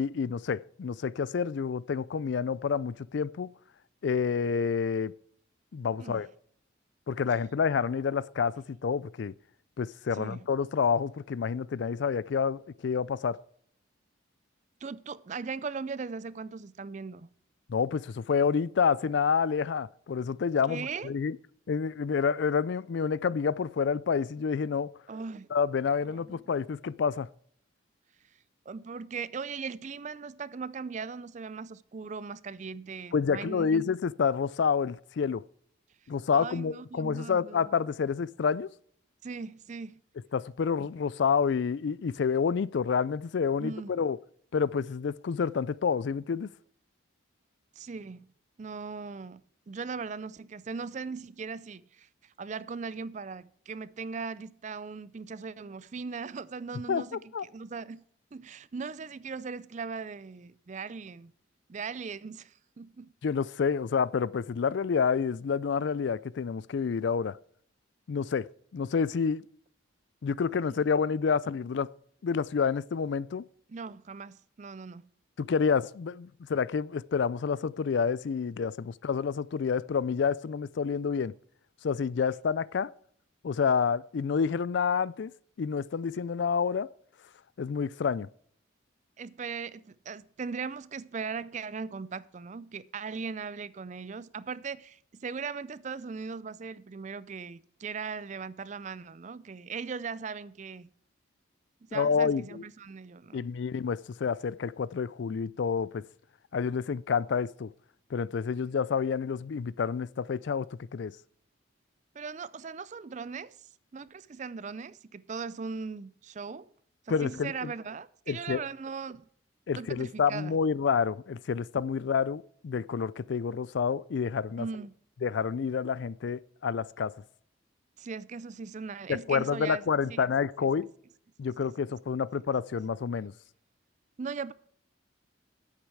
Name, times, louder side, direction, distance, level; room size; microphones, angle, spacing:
voice 1, 0.0-3.5 4.0-5.1 5.7-6.3 7.1-9.3 9.8-13.4 17.7-21.4 21.7-24.9 25.5-27.3 33.1-35.4 36.1-38.7 40.3-44.2 44.5-46.5 56.9-57.0 57.3-57.4 63.2-67.4 68.1-68.4 68.7-69.4 70.2-71.9 72.2-73.4 75.4-81.3 81.8-82.9 83.4-85.3 85.6-86.9 87.6-88.3 101.9-102.6 103.3-106.0 106.5-107.7 108.1-110.7 110.9-111.1 117.1-117.7 118.3-118.6 119.7-124.7 125.2-127.1 129.1-130.9 131.4-133.3, left 6 dB, 60° left, 0.4 m, -28 dB
voice 2, 10.1-10.4 14.8-17.3 20.7-21.1 25.1-25.5 26.1-26.4 28.7-33.8 36.3-37.8 39.2-40.0 40.8-40.9 43.6-43.9 47.8-48.3 48.6-58.0 58.3-61.3 61.7-63.1 70.5-70.8 73.7-75.0 89.2-100.9 101.8-103.5 112.1-116.7 117.1-119.3 119.8-120.6 124.6-124.9 128.0-130.3 131.4-131.7 134.2-134.5, right 5 dB, 35° right, 0.4 m, -39 dB
9.8 x 8.3 x 4.7 m
head